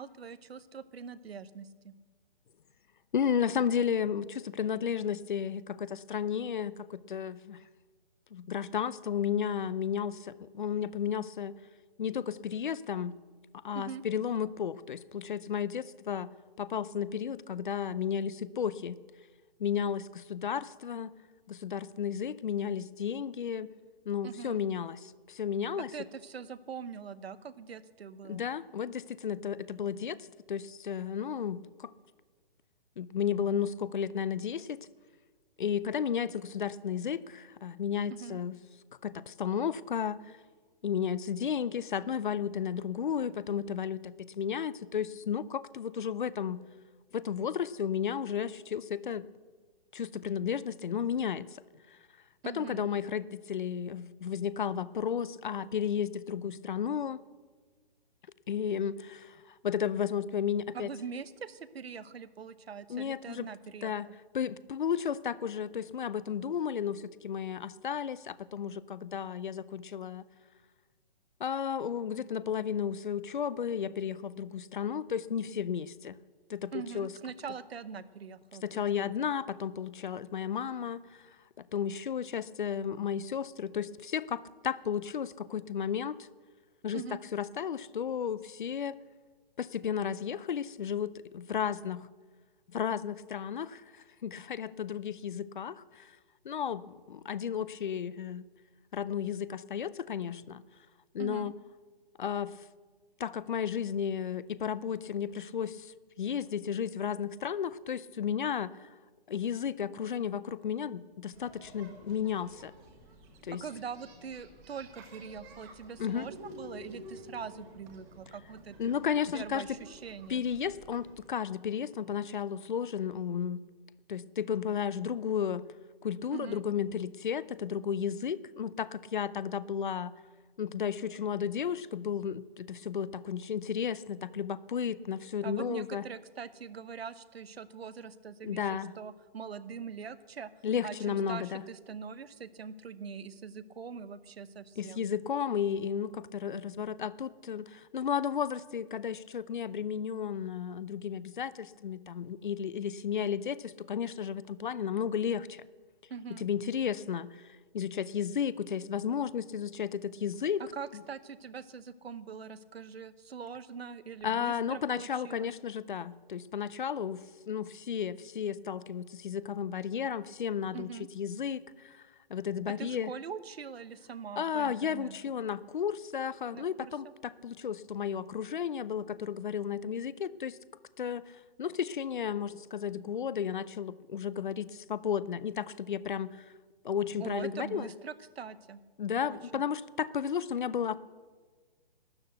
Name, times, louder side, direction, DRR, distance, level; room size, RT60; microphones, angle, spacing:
voice 1, 0.0-1.9 13.7-14.0 24.2-24.6 25.9-28.5 38.1-38.4 52.4-52.9 60.7-64.2 76.7-79.1 86.9-87.2 101.2-101.5 113.5-119.0 119.3-120.4 126.3-126.6 135.4-138.6 139.0-140.5 140.8-145.1 156.1-156.5 160.6-165.5 170.7-171.1 172.8-175.1 176.5-177.1 187.2-188.8 189.2-189.6, right 6 dB, 80° right, 14 dB, 1.0 m, -43 dB
voice 2, 3.1-6.7 7.1-7.6 8.3-10.2 10.5-11.5 12.0-13.1 13.6-16.3 16.6-19.0 19.6-20.0 20.3-21.1 21.5-23.7 24.1-25.0 25.4-25.9 28.3-30.2 30.5-31.6 33.0-34.8 35.6-38.6 39.0-40.2 40.8-46.6 47.1-49.2 49.9-51.5 52.4-57.2 58.5-59.2 59.6-60.9 62.9-63.5 63.8-64.1 64.3-70.2 71.4-76.2 76.5-77.1 78.6-81.0 81.7-86.2 86.8-89.0 89.6-92.0 92.7-93.7 94.2-95.7 96.5-96.8 97.1-98.4 98.9-100.6 101.1-101.5 102.2-102.5 103.2-105.7 106.2-108.7 109.3-112.7 113.5-113.6 116.0-116.3 118.8-119.6 120.3-123.6 124.1-125.6 126.0-130.1 130.6-136.0 138.4-138.9 140.6-141.6 144.8-147.7 147.9-155.5 156.3-157.3 157.7-160.6 164.2-167.2 167.5-171.6 172.3-173.1 174.4-180.5 181.0-181.2 181.6-186.3 186.8-187.9 189.0-191.0, left 8 dB, 55° left, 19 dB, 0.5 m, -33 dB
sound 1, 111.3-121.3, equal, 15° right, 1.2 m, -52 dB
12.5 x 10.0 x 8.0 m, 1.4 s
hypercardioid pair, 170°, 30 cm